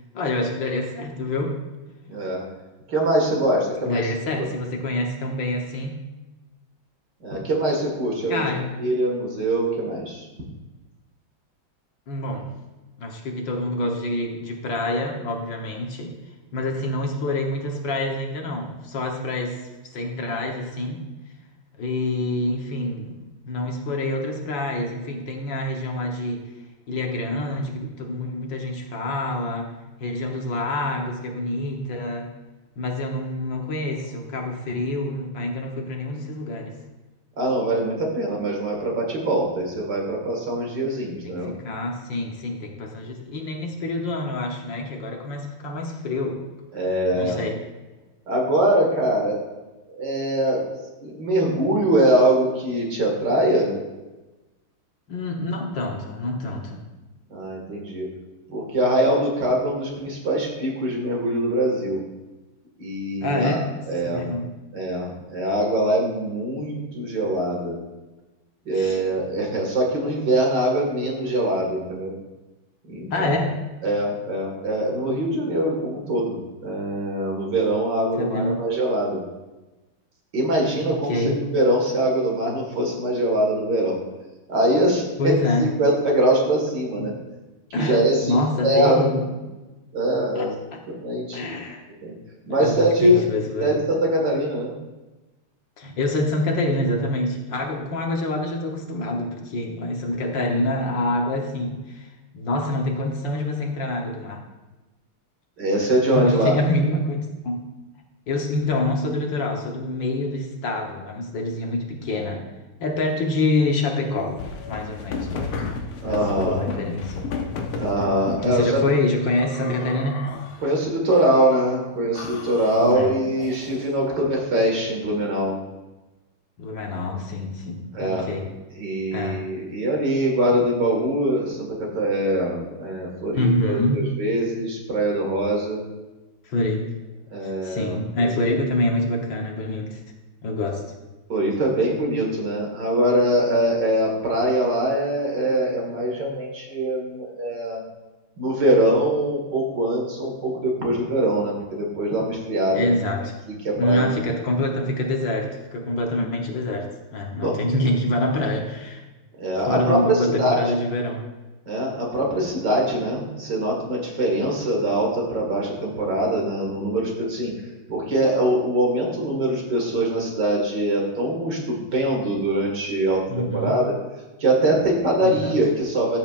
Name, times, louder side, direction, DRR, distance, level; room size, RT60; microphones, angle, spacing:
voice 1, 0.1-1.6 3.9-6.0 8.3-8.7 12.1-12.5 13.0-16.1 16.5-19.6 19.9-21.1 21.8-26.5 26.9-29.7 30.0-32.3 32.8-36.7 41.2-46.4 47.1-47.6 55.1-56.8 63.2-63.6 64.1-64.5 68.7-69.0 73.1-73.6 78.2-78.7 80.8-81.4 85.2-85.7 87.0-87.1 87.7-89.3 90.3-90.8 91.3-91.8 92.5-93.8 95.8-102.1 102.3-104.5 106.1-107.7 108.3-112.5 112.8-114.4 114.7-115.5 116.0-117.2 118.4-120.2 122.8-123.2 126.6-128.5 129.1-129.5 133.3-134.0 136.5-136.9 137.4-140.0 140.4-140.8 152.7-153.3 153.8-159.0 159.7-161.3 173.3-173.8 175.2-175.6, left 1 dB, 65° left, 2 dB, 1.7 m, -26 dB
voice 2, 2.1-2.4 2.9-4.1 4.4-4.5 7.2-8.4 8.8-10.3 37.4-41.5 46.7-47.4 48.3-49.4 49.9-50.6 51.0-53.7 57.3-58.1 58.5-62.0 62.8-64.3 64.7-67.8 68.7-72.1 72.9-73.3 73.8-79.2 80.3-84.0 84.5-85.3 85.6-87.1 87.8-88.4 88.6-89.0 89.9-90.5 90.9-91.5 92.0-92.1 92.5-93.2 93.6-94.8 105.6-106.5 116.0-116.6 117.7-118.8 120.6-125.6 127.9-128.3 128.8-135.8 137.3-138.3 141.3-147.8 148.4-153.0 153.6-154.1 157.3-157.5 159.4-160.6 161.7-167.5 167.9-173.9 174.4-176.2, right 1 dB, 55° right, 0 dB, 2.4 m, -23 dB
sound 1, 114.1-118.5 119.4-120.7 121.1-121.7 122.1-124.0, left 4 dB, 85° left, 1.8 m, -33 dB
13.5 x 8.0 x 2.5 m, 1.1 s
omnidirectional pair, 2.3 m